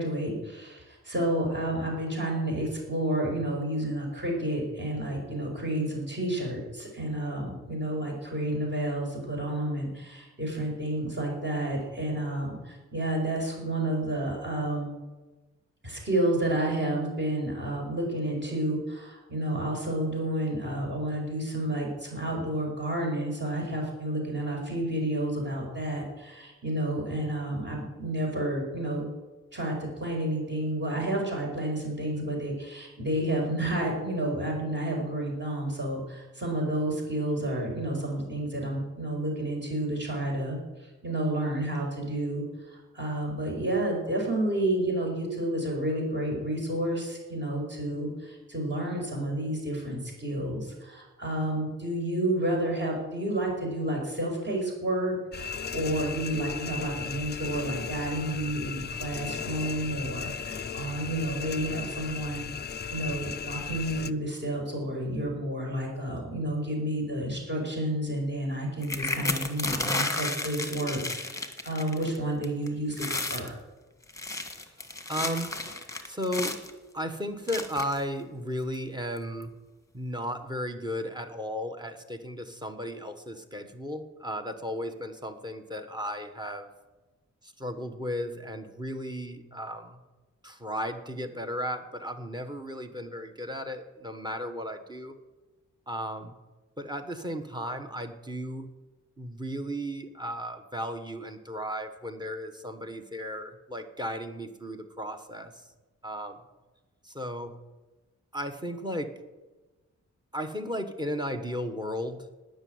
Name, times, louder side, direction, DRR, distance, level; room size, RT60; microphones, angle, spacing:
voice 1, 0.0-15.0 15.8-29.1 29.5-62.5 62.9-71.3 71.6-73.5, right 1 dB, 35° right, -1 dB, 5.5 m, -30 dB
ambient noise (radiator), 55.3-64.1, left 7 dB, 35° left, 0.5 m, -36 dB
sound 1, 68.8-72.2 72.4-72.7 72.9-73.5 74.0-76.7 77.5-78.0 78.7-78.8 79.2-79.4, left 2 dB, 10° left, 1.5 m, -33 dB
voice 2, 75.1-75.5 76.0-76.6 76.9-79.5 79.9-86.7 87.4-90.0 90.4-95.2 95.9-96.3 96.8-98.7 99.2-105.6 106.0-106.4 107.0-107.5 108.3-109.1 110.3-112.3, equal, 15° right, 8 dB, 1.4 m, -35 dB
19.0 x 6.5 x 9.5 m, 1.2 s
wide cardioid pair, 150°, 30 cm